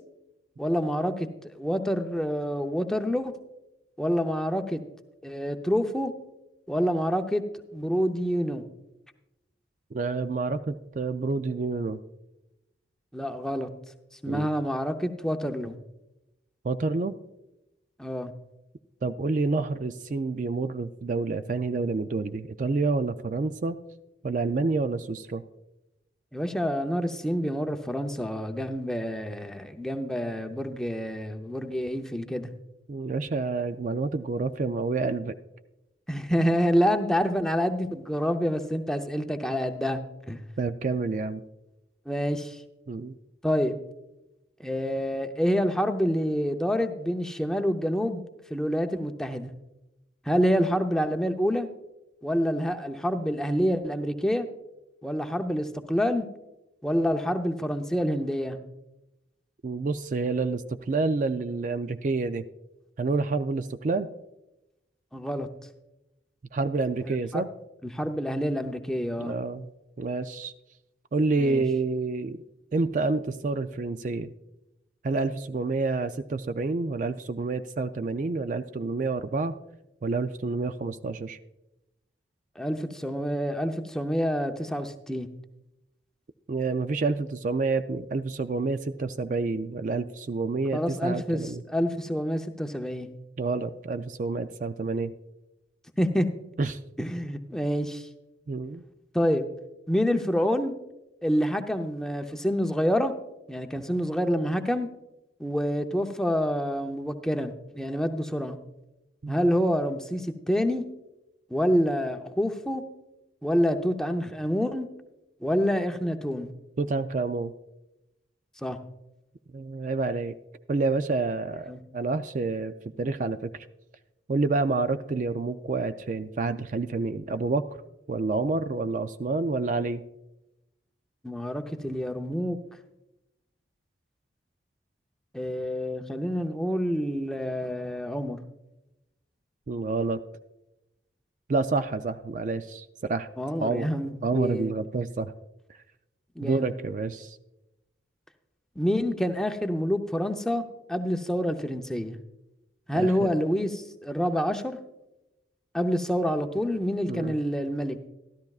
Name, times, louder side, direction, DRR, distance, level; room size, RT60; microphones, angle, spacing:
voice 1, 0.6-1.3 1.5-3.3 4.0-4.8 5.2-6.1 6.7-7.4 7.7-8.6 13.1-13.7 14.2-15.8 18.0-18.3 26.3-32.5 36.1-40.0 40.3-40.4 42.1-42.6 43.4-43.8 44.6-48.2 48.5-49.5 50.3-51.7 52.2-54.5 55.0-56.3 56.8-58.6 65.1-65.5 67.0-67.4 67.8-69.4 71.4-71.6 82.6-85.3 90.7-93.1 96.0-96.3 97.0-98.1 99.1-99.5 99.9-100.7 101.2-103.1 103.5-104.9 105.4-108.6 109.3-110.8 111.5-112.8 113.4-114.9 115.4-116.5 118.6-118.8 121.7-121.8 131.2-132.6 135.3-138.4 143.4-144.7 146.4-146.7 148.8-150.6 150.9-152.2 152.9-154.8 155.7-158.0, equal, 5° left, 5 dB, 0.6 m, -27 dB
voice 2, 9.9-12.0 14.3-14.5 16.6-17.1 19.0-23.8 24.2-25.4 32.9-35.3 40.6-41.4 42.9-43.1 59.6-62.4 63.0-64.1 66.5-67.5 69.2-69.7 70.0-70.5 71.1-72.4 72.7-74.3 75.0-79.5 80.0-81.4 86.5-91.6 93.4-95.1 96.6-96.8 98.5-98.8 109.2-109.4 116.8-117.5 119.5-120.3 120.7-123.7 124.3-127.6 128.1-130.0 139.7-140.2 141.5-143.3 143.6-143.9 144.2-145.3 146.4-147.4 152.9-153.1 157.1-157.3, right 3 dB, 45° right, 10 dB, 0.4 m, -28 dB
13.0 x 13.0 x 2.4 m, 0.93 s
head